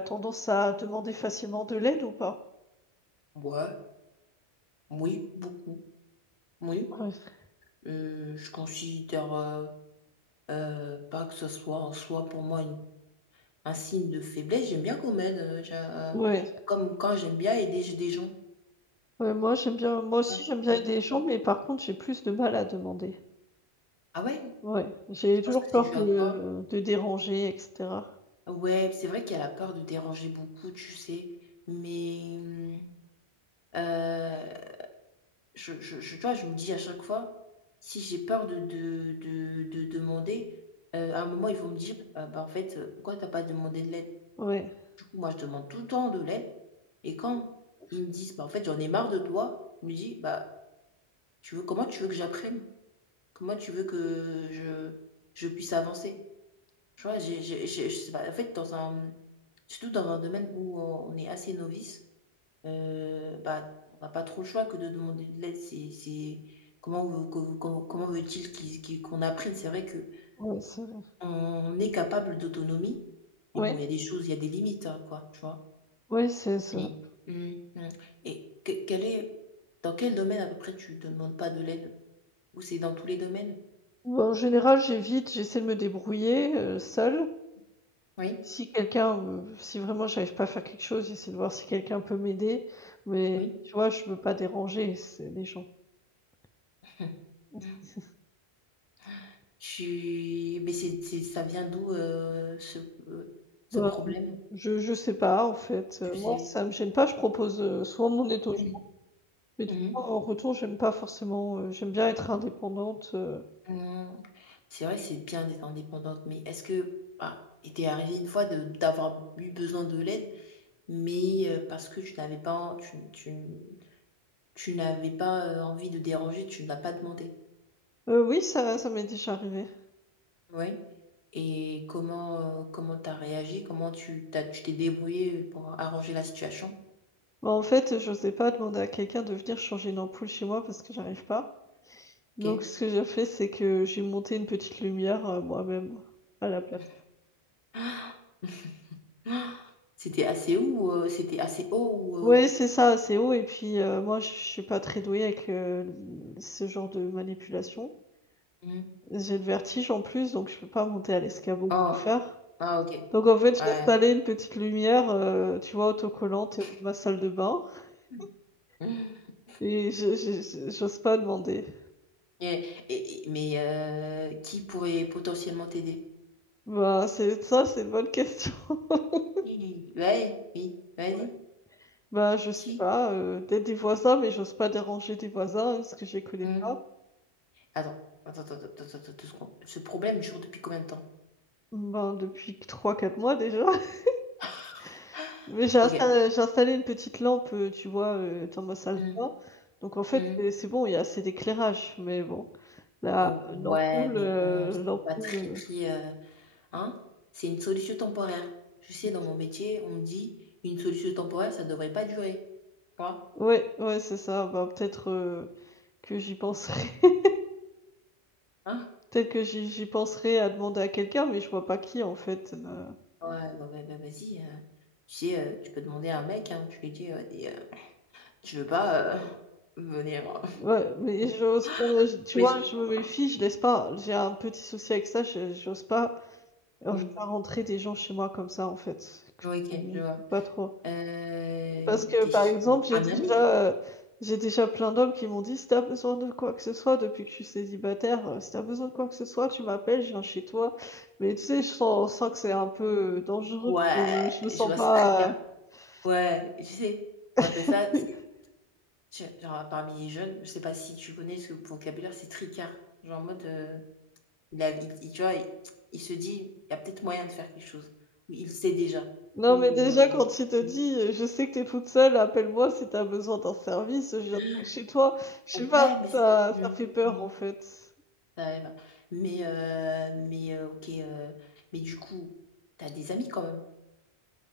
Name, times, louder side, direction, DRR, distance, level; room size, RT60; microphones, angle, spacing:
voice 1, 0.0-2.3 7.0-7.1 16.1-16.5 19.2-23.2 24.6-28.1 44.4-44.7 70.4-71.0 73.5-73.8 76.1-76.9 84.0-87.3 88.5-93.4 93.7-95.6 97.5-97.6 103.7-104.1 104.5-108.6 109.6-113.4 128.1-129.7 137.4-141.5 141.9-142.1 142.4-146.0 146.4-146.8 152.2-157.9 159.1-161.7 162.1-162.2 163.1-167.9 169.6-171.7 176.7-179.5 182.1-186.8 191.7-194.2 194.8-195.2 195.5-199.3 199.8-202.4 203.0-205.6 213.4-215.5 216.1-217.3 219.1-222.9 230.6-236.1 236.8-239.2 239.7-240.0 240.3-240.7 241.9-255.3 255.8-256.1 257.4-258.0 269.4-277.5, left 2 dB, 5° left, 10 dB, 0.4 m, -28 dB
voice 2, 3.3-3.8 4.9-5.8 6.6-6.9 7.8-9.7 10.5-12.8 13.6-16.2 16.7-18.3 20.3-20.4 20.7-20.8 21.1-21.2 24.1-24.5 25.5-26.4 28.5-31.3 31.7-32.9 33.7-34.9 35.5-37.3 37.8-40.5 40.9-44.1 45.1-46.5 47.0-47.5 47.9-49.5 49.8-50.5 51.4-52.6 53.4-54.9 55.4-56.2 57.0-59.1 59.7-62.0 62.6-63.7 64.0-66.4 66.8-70.2 71.2-73.0 73.5-75.6 76.7-76.9 77.3-78.4 78.6-79.3 79.8-82.0 82.5-83.6 88.2-88.4 93.4-93.5 96.8-97.1 97.6-97.8 99.0-103.3 103.7-104.4 106.1-106.5 108.6-108.7 109.7-109.9 113.7-116.9 117.2-117.4 117.6-120.6 120.9-123.7 124.6-127.3 130.5-130.8 131.3-136.7 142.4-142.6 146.8-146.9 147.7-148.8 149.2-149.7 150.0-152.5 158.6-158.8 161.7-162.1 162.6-163.0 163.6-163.9 166.6-166.7 168.1-168.3 168.8-169.6 172.4-176.0 179.4-180.7 181.0-181.3 182.6-182.8 186.4-186.6 187.7-188.0 188.3-191.0 194.4-195.5 195.8-196.0 198.9-199.2 200.1-200.4 203.2-204.8 205.0-207.0 207.3-208.5 208.8-210.3 210.6-212.4 213.0-213.2 218.7-218.9 222.5-222.6 223.2-224.6 225.1-229.4 229.8-230.6 231.6-231.9 232.3-232.5 233.0-233.1 236.9-237.1 239.4-240.2 240.8-243.3 253.6-255.3 256.0-257.0 257.4-257.9 259.1-262.8 263.0-263.8 264.5-265.5 265.9-267.9 268.3-269.1 269.5-270.2 270.6-270.7 274.3-274.7 275.5-276.1 276.5-276.8 277.0-277.3 278.4-281.3 281.7-282.3 282.8-283.6, left 4 dB, 60° left, 7 dB, 1.4 m, -33 dB
16.0 x 8.6 x 3.8 m, 0.93 s
omnidirectional pair, 1.1 m